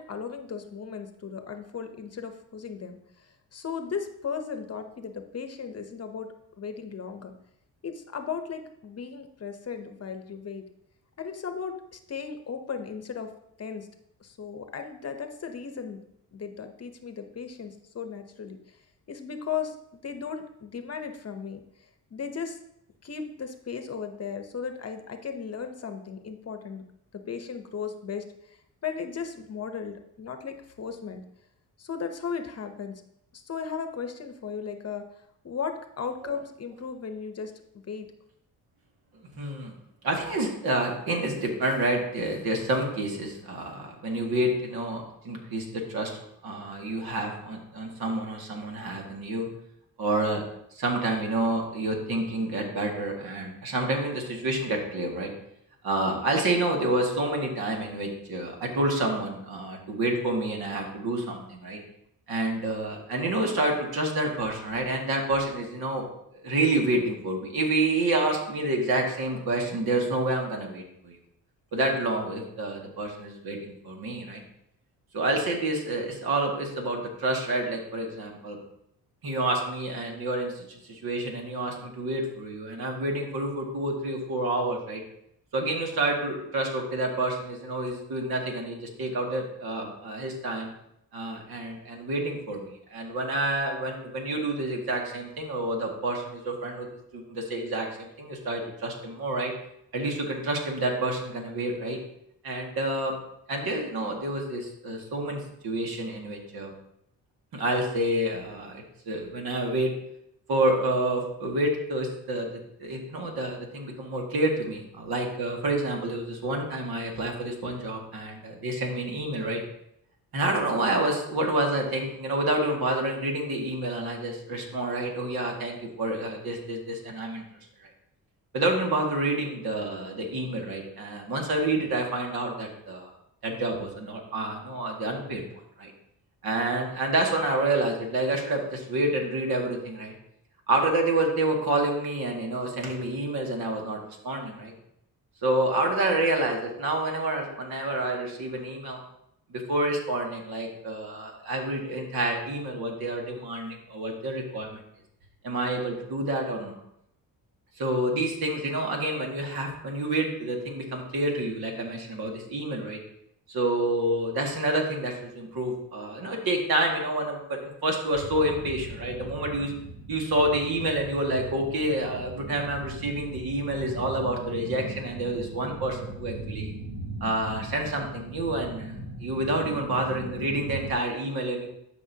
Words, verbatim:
allowing those moments to the unfold instead of forcing them. So this person taught me that the patience isn't about waiting longer. It's about like being present while you wait. And it's about staying open instead of tensed. So and that, that's the reason they t- teach me the patience so naturally. It's because they don't demand it from me. They just keep the space over there so that I, I can learn something important. The patient grows best when it's just modeled, not like forcement. So that's how it happens. So I have a question for you, like uh, what outcomes improve when you just wait? Hmm. I think it's uh, again it's different, right? There, there are some cases uh, when you wait, you know, to increase the trust uh, you have on, on someone or someone have in you, or uh, sometimes you know your thinking get better, and sometimes the situation get clear, right? Uh, I'll say, you know, there was so many time in which uh, I told someone uh, to wait for me and I have to do something, right? And uh, and you know start to trust that person, right? And that person is, you know, really waiting for me. If he, he asked me the exact same question, there's no way I'm gonna wait for you for that long if the, the person is waiting for me, right? So I'll say this: uh, it's all it's about the trust, right? Like for example, you ask me and you're in such a situation and you ask me to wait for you, and I'm waiting for you for two or three or four hours, right? So again, you start to trust. Okay, that person is, you know, he's doing nothing and he just take out that, uh, uh, his time uh, and and waiting for me. And when I when when you do this exact same thing, or the person is your friend who is doing the same exact same thing, you start to trust him more, right? At least you can trust him. That person gonna wait, right? And uh, and there, you know, there was this uh, so many situation in which. Uh, I'll say uh, it's uh, when I wait for uh, wait those the, the it, no the, the thing become more clear to me. Uh, Like uh, for example, there was this one time I applied for this one job and uh, they sent me an email, right? And I don't know why I was what was I thinking, you know, without even bothering reading the email, and I just respond, right? Oh yeah, thank you for uh, this this this, and I'm interested, right? Without even bother reading the the email, right? Uh, once I read it, I find out that the, that job was not uh, no the unpaid one, right? And and that's when I realized it. Like I should have just wait and read everything, right? After that, they were they were calling me and, you know, sending me emails, and I was not responding, right? So after that, I realized that now whenever whenever I receive an email, before responding, like uh, I read entire email what they are demanding or what their requirement is. Am I able to do that or not? So these things, you know, again, when you have when you wait, the thing become clear to you, like I mentioned about this email, right? So that's another thing that should improve. Uh, you know, it take time, you know, when, but first you are so impatient, right? The moment you you saw the email and you were like, okay, uh, every time I'm receiving the email is all about the rejection, and there was this one person who actually uh, sent something new, and you, without even bothering reading the entire email, and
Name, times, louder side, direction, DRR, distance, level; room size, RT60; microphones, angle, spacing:
voice 1, 0.0-6.3 6.6-7.3 7.8-10.7 11.2-13.3 13.6-13.9 14.2-16.0 16.3-18.8 19.1-21.6 22.1-22.6 23.0-26.8 27.1-31.2 31.8-33.0 33.3-35.0 35.4-37.5 37.9-38.1, left 6 dB, 40° left, 7 dB, 0.8 m, -36 dB
voice 2, 39.4-39.7 40.0-49.5 50.0-50.4 50.7-55.3 55.8-61.8 62.3-66.1 66.3-71.2 71.7-74.4 75.1-78.6 79.2-85.0 85.5-90.7 91.1-96.9 97.1-99.5 99.9-102.0 102.4-103.2 103.5-106.7 107.5-109.9 110.5-112.5 112.8-119.6 120.3-127.4 127.8-127.9 128.5-133.1 133.4-135.9 136.4-140.1 140.7-144.0 144.2-144.7 145.4-149.0 149.5-154.8 155.4-156.7 157.8-163.0 163.5-169.7 170.1-176.7 177.2-178.9 179.2-181.7, right 1 dB, 70° right, 1 dB, 2.0 m, -28 dB
sound 1, 168.1-180.9, right 2 dB, 85° right, 2.6 m, -39 dB
12.0 x 5.5 x 2.8 m, 0.77 s
cardioid pair, 95°, 39 cm